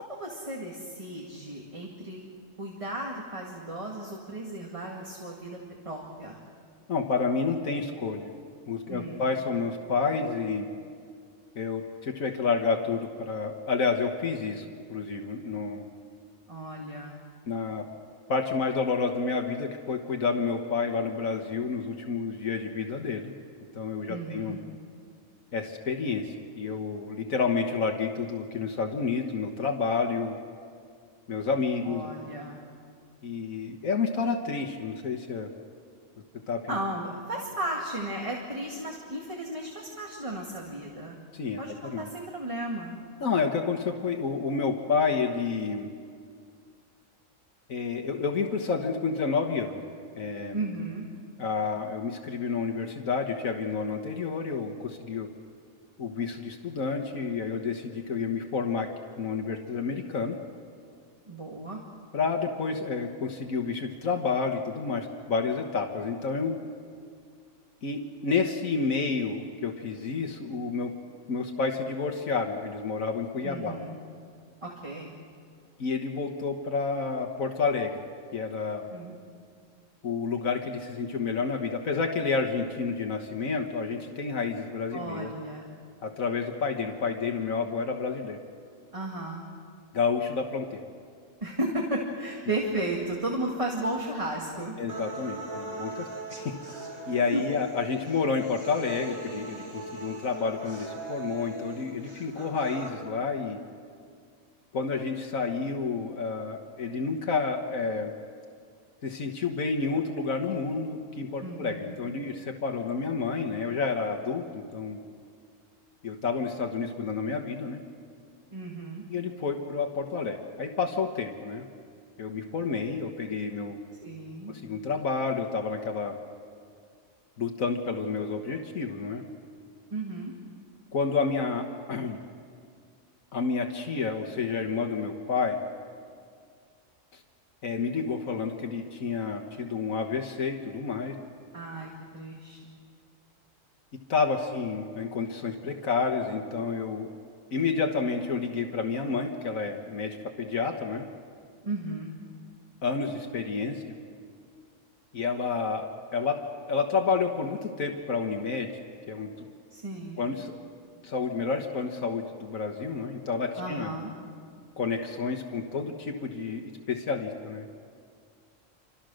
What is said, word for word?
Quando você decide entre cuidar de pais idosos ou preservar a sua vida própria? Não, para mim não tem escolha. Os meus pais são meus pais e eu, se eu tiver que largar tudo para. Aliás, eu fiz isso, inclusive, no, Olha, na parte mais dolorosa da minha vida, que foi cuidar do meu pai lá no Brasil nos últimos dias de vida dele. Então eu já tenho essa experiência. E eu literalmente larguei tudo aqui nos Estados Unidos, meu trabalho, meus amigos. olha. E é uma história triste, não sei se é, você está pensando. Não, faz parte, né? É triste, mas infelizmente faz parte da nossa vida. Sim, Pode contar exatamente. sem problema. Não, é o que aconteceu foi, o, o meu pai, ele, é, eu, eu vim para os Estados Unidos com dezenove anos. É, Uhum. ah, eu me inscrevi na universidade, eu tinha vindo no ano anterior, eu consegui o, o visto de estudante, e aí eu decidi que eu ia me formar aqui na universidade americana, Boa. para depois é, conseguir o visto de trabalho e tudo mais, várias etapas. Então eu, e nesse meio que eu fiz isso, o meu, meus pais se divorciaram, eles moravam em Cuiabá, Ok. e ele voltou para Porto Alegre, que era o lugar que ele se sentiu melhor na vida. Apesar que ele é argentino de nascimento, a gente tem raízes brasileiras, Olha. através do pai dele. O pai dele, meu avô, era brasileiro, Aham. gaúcho da fronteira. Perfeito. Todo mundo faz um bom churrasco. Exatamente. E aí a, a gente morou em Porto Alegre, ele, ele conseguiu um trabalho quando ele se formou, então ele, ele fincou raízes lá e quando a gente saiu, ah, ele nunca eh, se sentiu bem em nenhum outro lugar do mundo que em Porto Alegre. Então ele, ele se separou da minha mãe, né? Eu já era adulto, então eu estava nos Estados Unidos cuidando da minha vida, né? Uhum. E ele foi para Porto Alegre. Aí passou o tempo, né? Eu me formei, eu peguei meu, Sim. consegui um trabalho, eu estava naquela, lutando pelos meus objetivos, né? Uhum. Quando a minha, a minha tia, ou seja, a irmã do meu pai, eh, me ligou falando que ele tinha tido um A V C e tudo mais, Ai, que triste. e estava assim, em condições precárias, então eu, imediatamente eu liguei para minha mãe, porque ela é médica pediatra, né? Uhum. Anos de experiência, e ela, ela, ela trabalhou por muito tempo para a Unimed, que é um dos Sim. planos de saúde, melhores planos de saúde do Brasil, né? Então ela tinha Aham. conexões com todo tipo de especialista, né?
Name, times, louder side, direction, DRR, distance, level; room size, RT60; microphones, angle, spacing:
voice 1, 0.0-2.2 2.6-5.6 5.8-6.4 8.9-9.2 16.5-17.2 24.1-24.6 31.8-32.6 36.7-41.2 41.6-43.0 50.5-51.1 61.3-61.8 73.4-74.0 74.6-75.1 78.9-79.2 84.9-85.7 88.9-89.4 91.4-94.8 97.3-97.4 111.4-111.9 118.5-119.0 124.0-124.5 129.9-130.3 141.5-142.7 151.6-152.1 159.7-160.2 163.6-164.1, right 1 dB, 25° right, -1 dB, 2.4 m, -34 dB
voice 2, 6.9-8.3 8.7-10.7 11.6-15.9 17.5-17.8 18.3-23.3 23.7-24.6 25.5-30.3 31.3-32.1 33.2-35.5 36.5-36.8 41.3-42.1 43.2-45.9 47.7-49.8 50.2-50.6 51.4-55.3 56.0-58.9 59.2-60.4 62.1-66.6 67.8-70.9 71.3-73.8 75.8-78.0 78.3-78.9 80.0-85.3 86.0-88.4 89.9-90.8 94.8-96.5 97.1-103.6 104.7-108.1 109.0-115.0 116.0-117.8 119.1-121.7 122.2-123.8 124.5-126.2 127.4-129.2 130.9-132.2 133.3-135.6 137.1-137.2 137.6-141.1 144.1-147.1 147.5-151.1 152.8-154.0 155.1-155.9 156.1-158.7 159.1-159.3 160.2-160.5 161.0-163.9 164.8-167.7, left 5 dB, 90° left, 2 dB, 1.8 m, -30 dB
sound 1, 94.9-102.9, right 3 dB, 85° right, 4.7 m, -41 dB
28.5 x 26.0 x 6.5 m, 2.2 s
omnidirectional pair, 1.4 m